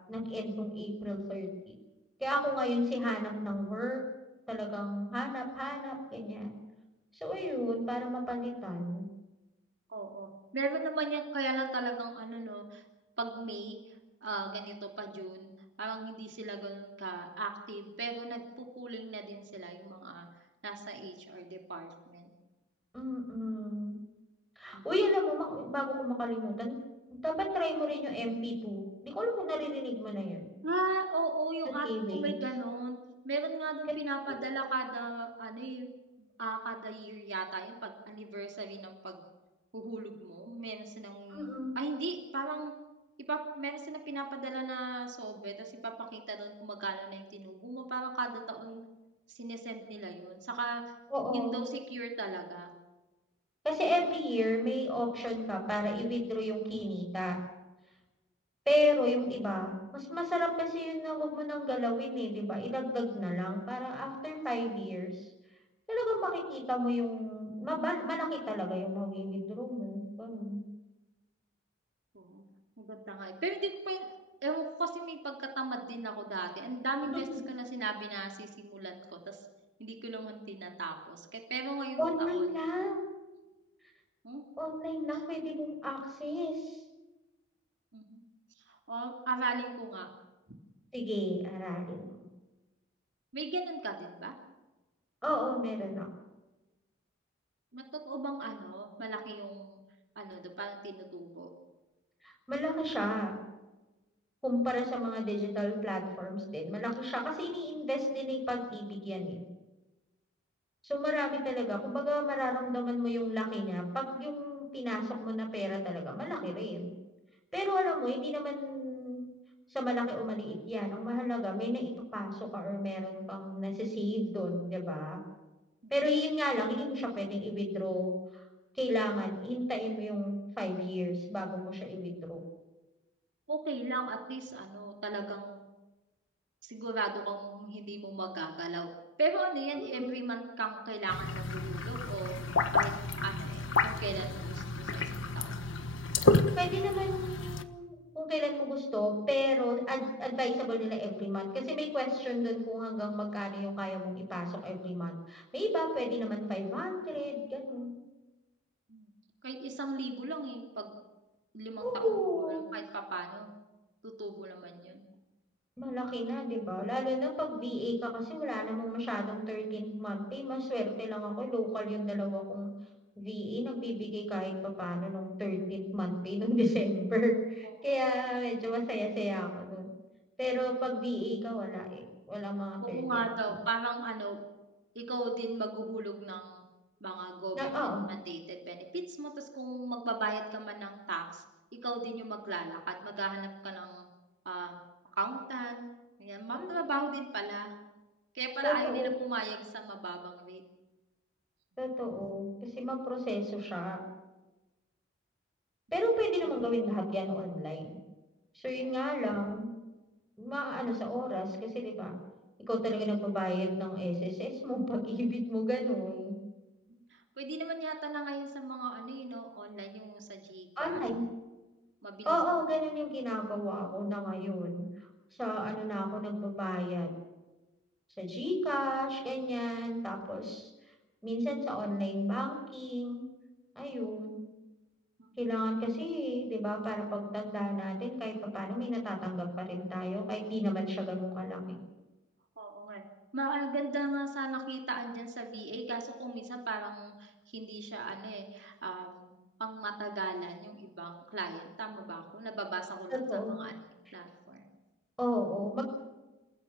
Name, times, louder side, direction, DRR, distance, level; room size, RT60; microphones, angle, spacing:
voice 1, 0.0-1.7 2.2-4.0 4.5-6.6 7.2-9.1 22.9-24.0 24.6-26.8 27.2-30.5 31.8-32.3 41.3-41.7 51.1-51.6 53.6-57.4 58.7-65.1 65.9-70.6 77.1-77.4 82.0-83.1 84.6-86.8 90.9-92.2 95.2-96.1 102.2-103.4 104.4-109.4 110.8-116.9 117.5-119.3 119.7-125.2 125.9-128.1 128.7-132.4 139.8-140.1 146.6-157.9 161.8-162.6 165.8-172.7 173.2-179.8 180.4-183.2 187.5-188.1 196.5-197.0 198.6-199.1 201.8-202.5 202.8-204.0 205.9-208.0 208.5-209.7 210.4-212.2 212.7-216.3 220.8-221.2 222.2-224.9 225.4-227.1 228.2-230.7 231.2-233.3 233.7-234.4 235.4-241.8 253.1-253.5 255.2-255.8, equal, ahead, 1 dB, 6.6 m, -33 dB
voice 2, 9.9-12.8 13.2-13.8 14.2-15.5 15.8-20.3 20.6-22.3 24.7-24.8 30.6-35.9 36.4-39.2 39.7-42.7 43.3-48.8 49.3-50.8 51.3-52.7 72.1-72.4 72.8-74.1 74.4-79.4 79.8-82.5 84.2-84.4 87.9-88.2 88.7-90.1 93.3-94.3 97.7-99.8 100.2-101.5 125.8-125.9 133.5-135.6 136.6-138.9 139.2-142.4 142.7-145.7 158.9-159.1 159.4-160.9 161.5-162.8 163.1-163.5 164.0-165.0 177.8-178.0 182.8-184.4 184.9-186.6 187.0-191.4 191.7-194.1 194.4-194.8 195.2-195.8 196.2-197.7 198.3-200.6 208.8-208.9 216.9-221.0 222.0-222.4 235.2-235.3 242.6-243.0 243.3-249.3 249.6-253.9 254.1-254.6, right 3 dB, 65° right, 2 dB, 3.1 m, -37 dB
sound 1, 141.1-147.6, left 3 dB, 80° left, 1.5 m, -31 dB
28.5 x 16.5 x 7.3 m, 1.1 s
head